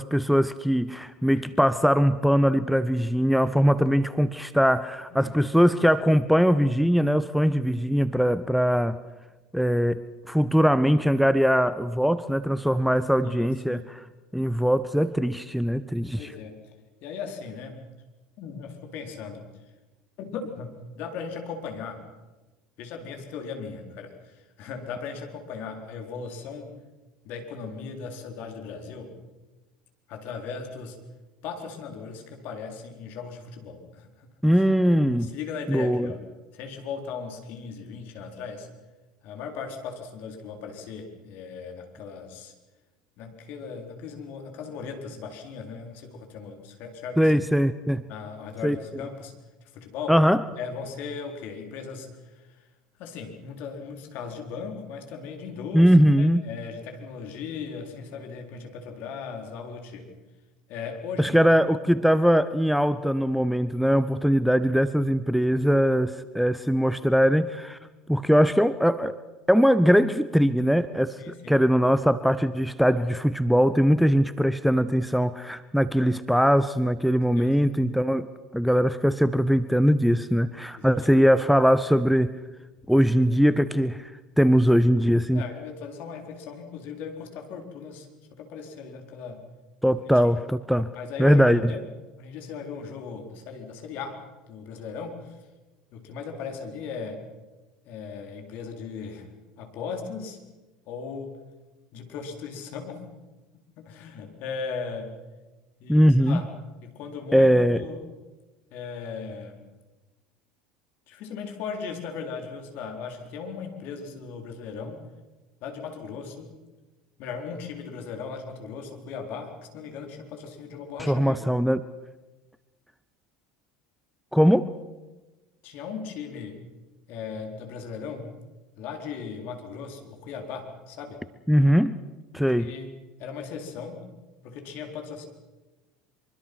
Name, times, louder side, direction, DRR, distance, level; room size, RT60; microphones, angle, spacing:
voice 1, 0.0-9.0 9.5-10.0 10.3-14.0 14.3-16.2 34.4-35.3 35.7-36.1 47.2-48.0 48.6-48.8 50.1-50.4 55.7-56.4 61.2-67.8 68.1-69.1 69.5-71.2 71.5-78.3 78.5-82.3 82.9-84.1 84.4-85.4 89.8-90.9 91.2-91.7 105.9-106.4 107.3-107.8 121.1-121.8 124.3-124.7 131.5-132.0 132.3-132.7, equal, ahead, 14 dB, 0.8 m, -21 dB
voice 2, 5.1-5.5 13.2-13.9 16.1-16.7 17.0-17.8 18.4-19.5 20.2-22.1 22.8-26.7 27.2-29.2 30.1-31.0 31.4-34.7 35.2-36.2 36.5-38.7 39.2-42.5 43.2-47.3 48.1-49.3 49.6-50.2 50.5-52.7 53.0-60.1 60.7-61.5 71.2-71.5 77.3-77.7 80.8-81.3 83.0-83.4 84.7-84.8 85.3-89.4 91.0-91.8 92.2-95.5 95.9-97.3 97.8-100.4 100.9-101.4 101.9-103.1 103.5-105.2 105.8-106.5 106.8-108.0 108.7-109.6 111.1-115.0 115.6-116.5 117.2-121.4 125.6-126.6 127.1-128.3 128.8-131.2 132.6-132.9 133.2-134.1 134.4-135.3, left 5 dB, 50° left, 4 dB, 4.2 m, -38 dB
24.5 x 24.0 x 6.1 m, 1.2 s
figure-of-eight pair, 70°, 4 cm